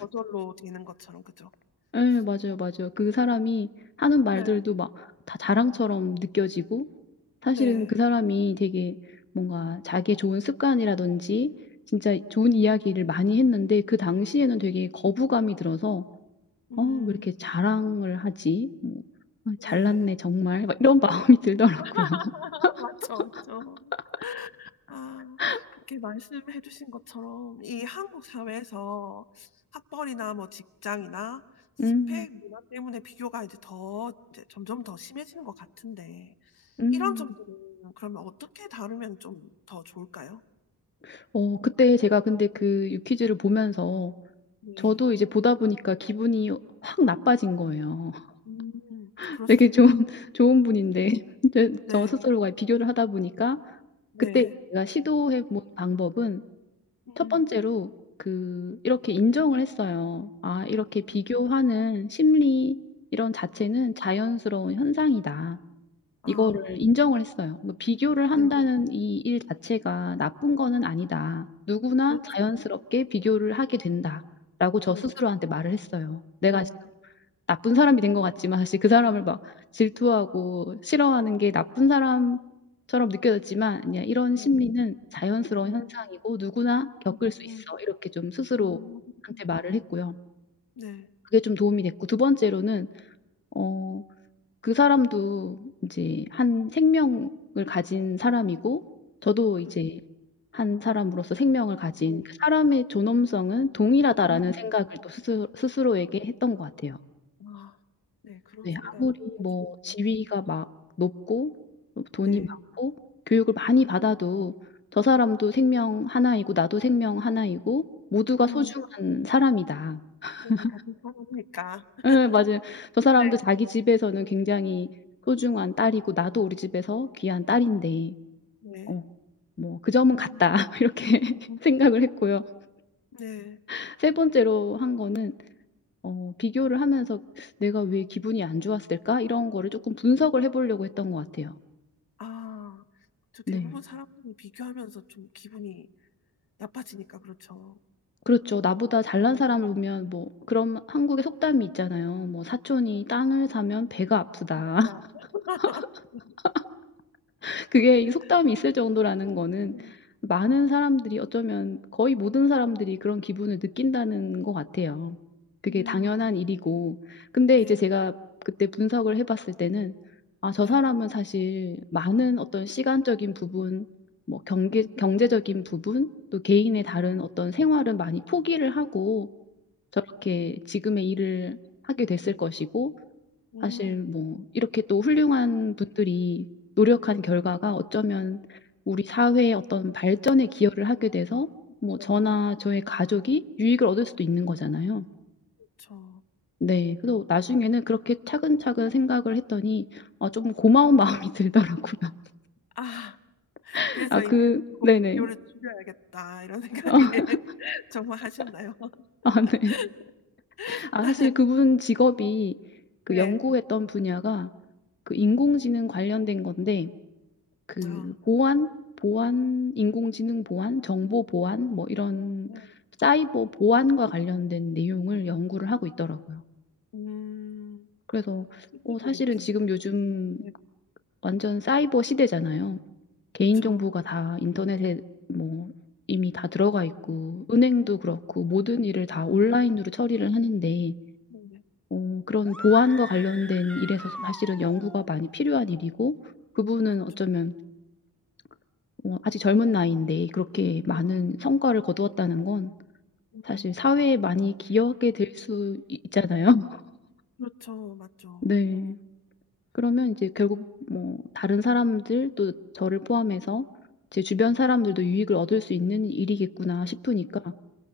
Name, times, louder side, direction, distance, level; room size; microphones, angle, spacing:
voice 1, 0.0-1.5 4.3-4.6 7.5-7.9 16.7-17.3 19.6-20.1 21.8-40.4 44.6-45.0 48.4-49.5 51.9-52.2 54.1-54.6 57.1-57.4 61.1-61.3 66.2-66.7 68.4-68.7 72.1-72.2 74.9-75.0 76.5-76.8 84.4-84.6 85.6-85.9 87.1-87.6 88.5-89.0 89.3-89.4 90.8-91.1 102.0-102.3 104.3-104.5 107.4-107.8 108.2-109.1 109.9-110.0 112.2-112.5 118.4-118.7 120.4-122.4 123.2-123.4 128.6-129.0 130.1-130.4 131.5-131.6 133.1-133.6 142.2-142.8 143.3-145.9 146.6-147.8 149.2-149.6 154.6-155.8 156.1-156.4 158.0-158.3 159.7-159.9 165.7-166.2 167.5-167.9 170.6-170.8 174.7-175.0 183.5-184.0 192.0-192.4 195.8-196.2 202.8-203.2 203.6-204.9 205.2-209.0 209.6-209.9 210.6-211.4 213.1-213.4 217.8-218.2 222.5-222.7 226.9-227.9 228.7-229.5 230.4-230.5 233.4-233.8 237.1-237.2 241.3-241.6 246.8-247.2 250.9-251.2 253.3-253.7 257.4-259.0, left 8 dB, 70° left, 1.0 m, -37 dB
voice 2, 1.9-3.7 4.0-6.9 7.4-8.9 9.3-11.5 11.9-16.0 16.8-19.0 19.5-21.8 25.4-25.6 31.8-32.2 36.8-37.1 41.0-44.1 44.8-48.2 49.2-51.2 51.5-53.8 54.3-56.4 57.2-57.9 58.2-62.8 63.1-65.6 66.3-74.2 74.6-76.7 77.5-82.4 82.9-86.9 87.2-87.4 87.7-88.8 89.4-90.2 91.3-92.9 93.5-94.0 94.6-97.3 97.5-98.8 99.2-100.0 100.5-107.0 108.6-110.6 111.0-111.5 112.0-112.5 112.8-112.9 113.3-114.5 114.9-117.8 118.1-120.7 122.0-124.9 125.3-128.1 128.9-129.1 129.6-131.3 131.6-132.4 133.7-135.3 136.0-141.5 143.5-143.7 148.3-154.9 157.4-159.7 160.2-165.2 165.6-168.1 168.6-169.9 170.4-173.9 174.3-179.3 179.9-181.6 181.8-182.9 183.6-186.5 186.8-188.6 188.9-191.5 191.8-195.1 196.6-202.1 203.7-205.3 206.8-207.3 209.2-209.7 210.7-212.6 213.1-214.5 215.1-216.9 217.8-218.7 219.0-222.5 223.0-226.4 228.1-230.4 231.2-232.8 233.3-235.0 235.3-235.7 236.1-240.9 241.9-246.2 246.5-247.5 249.0-252.7 253.4-256.8 258.4-259.0 259.8-263.6 264.1-267.5, left 4 dB, 30° left, 0.9 m, -24 dB
sound 1, 242.4-245.0, equal, 5° left, 1.5 m, -39 dB
27.5 x 23.0 x 7.9 m
wide cardioid pair, 90°, 39 cm